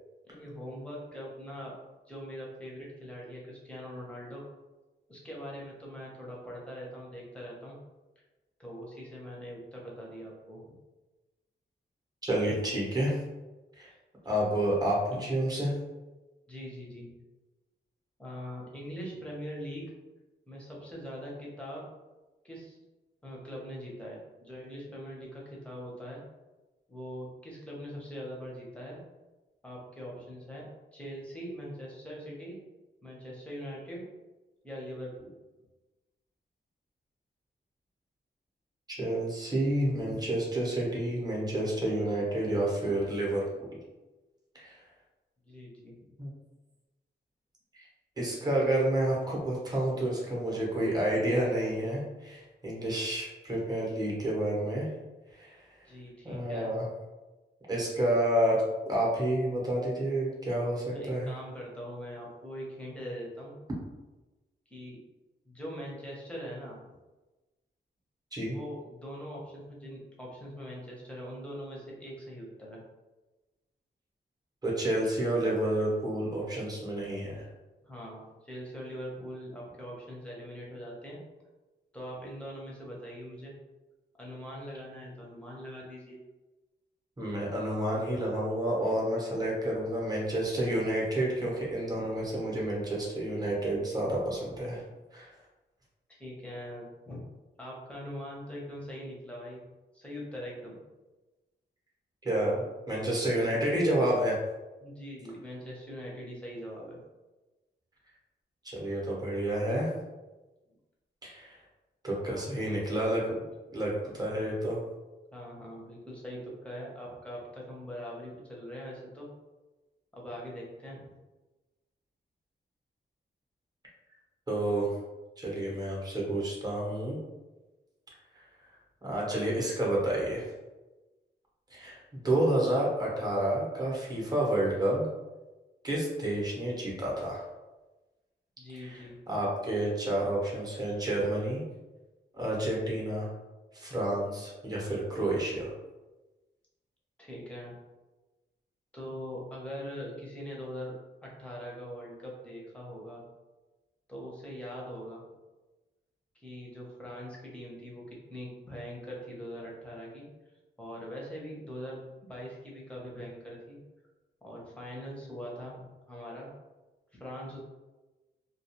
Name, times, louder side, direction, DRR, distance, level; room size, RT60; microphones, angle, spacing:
voice 1, 0.2-1.7 2.1-4.4 5.1-7.8 8.2-8.3 8.6-10.8 15.1-15.2 16.5-17.1 18.2-19.9 20.5-21.9 22.4-22.8 23.2-26.2 26.9-29.0 29.6-30.7 30.9-32.6 33.0-34.1 34.6-35.3 45.5-46.1 55.8-56.7 60.9-63.5 64.7-65.0 65.5-66.8 68.4-72.8 77.8-81.2 81.9-83.5 84.2-86.2 96.1-97.2 97.6-99.6 99.9-100.8 104.8-107.0 115.3-119.3 120.1-121.1 138.6-139.2 147.2-147.7 148.9-150.9 151.2-153.2 154.1-155.2 156.3-160.2 160.8-163.8 164.4-166.5 167.1-167.6, equal, 5° left, -4 dB, 0.8 m, -42 dB
voice 2, 12.2-13.2 13.8-13.9 14.2-15.7 38.9-43.7 44.5-44.8 46.2-46.3 47.7-47.9 48.2-54.9 55.3-55.6 56.2-56.9 57.7-61.3 68.3-68.6 74.6-77.5 87.2-94.8 95.1-95.3 102.2-104.4 108.6-109.9 111.2-111.6 112.0-113.4 113.7-114.8 124.5-124.9 125.4-127.2 129.0-130.5 131.7-135.1 135.8-137.4 138.8-141.6 142.3-143.3 143.7-145.7, right 1 dB, 20° right, -4 dB, 0.9 m, -29 dB
2.4 x 2.3 x 2.8 m, 1.1 s
wide cardioid pair, 110°, 19 cm